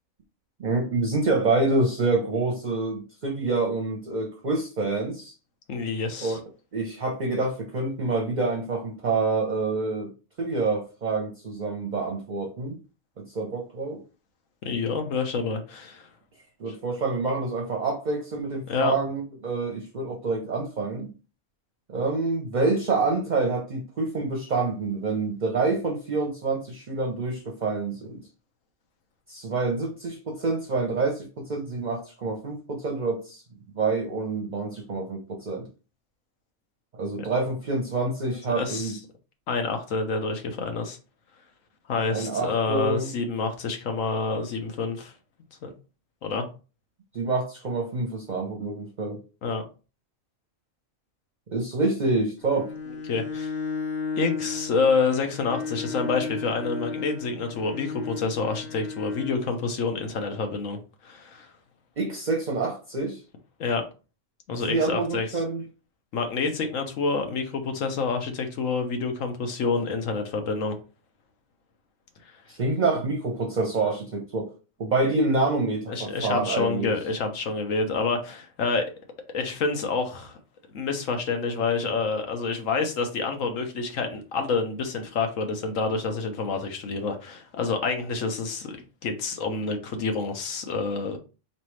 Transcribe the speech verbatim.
Mhm. Wir sind ja beide sehr große Trivia- und äh, Quiz-Fans. Yes. Und ich habe mir gedacht, wir könnten mal wieder einfach ein paar äh, Trivia-Fragen zusammen beantworten. Hättest du da Bock drauf? Ja, wäre ich dabei. Ich würde vorschlagen, wir machen das einfach abwechselnd mit den Ja. Fragen. Äh, ich würde auch direkt anfangen. Ähm, welcher Anteil hat die Prüfung bestanden, wenn drei von vierundzwanzig Schülern durchgefallen sind? zweiundsiebzig Prozent, zweiunddreißig Prozent, siebenundachtzig Komma fünf Prozent oder zweiundneunzig Komma fünf Prozent? Also Ja. drei von vierundzwanzig hat irgendwie Es ein Achtel, der durchgefallen ist. ein Heißt äh, Achtel, siebenundachtzig Komma fünfundsiebzig. Oder? siebenundachtzig Komma fünf ist eine Antwortmöglichkeit. Ja. Ist richtig, top. Okay. x sechsundachtzig ist ein Beispiel für eine Magnetsignatur, Mikroprozessorarchitektur, Videokompression, Internetverbindung. x sechsundachtzig, Ja, also was sind die x sechsundachtzig. Antwortmöglichkeiten? Magnetsignatur, Mikroprozessorarchitektur, Videokompression, Internetverbindung. Klingt nach Mikroprozessorarchitektur, wobei die im Ich, ich Nanometerverfahren hab's schon ge ich eigentlich. hab's schon gewählt, aber äh, ich finde es auch missverständlich, weil ich, äh, also ich weiß, dass die Antwortmöglichkeiten alle ein bisschen fragwürdig sind, dadurch, dass ich Informatik studiere. Also eigentlich ist es, geht's um eine Codierungsfrage.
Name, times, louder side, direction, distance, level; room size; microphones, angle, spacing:
voice 1, 0.6-5.3 6.2-6.4 6.7-10.1 10.4-12.8 13.2-14.0 16.6-21.1 21.9-28.2 29.3-33.4 33.7-35.7 36.9-39.0 42.1-43.1 47.1-49.2 51.5-52.7 62.0-63.2 64.5-65.6 72.5-74.5 74.8-77.0, right 3 dB, 45° right, 0.7 m, -27 dB
voice 2, 5.7-6.4 14.6-16.1 16.7-16.8 18.7-18.9 38.6-38.9 39.5-41.0 41.9-45.1 45.6-45.7 46.2-46.5 49.4-49.6 53.1-53.5 54.2-61.5 63.6-63.8 64.5-65.4 66.1-70.7 75.9-78.9 79.3-80.4 80.7-88.8 89.0-91.2, left 4 dB, 70° left, 1.2 m, -28 dB
Bowed string instrument, 52.4-59.5, left 5 dB, 55° left, 1.4 m, -34 dB
4.3 x 3.2 x 3.1 m
omnidirectional pair, 1.4 m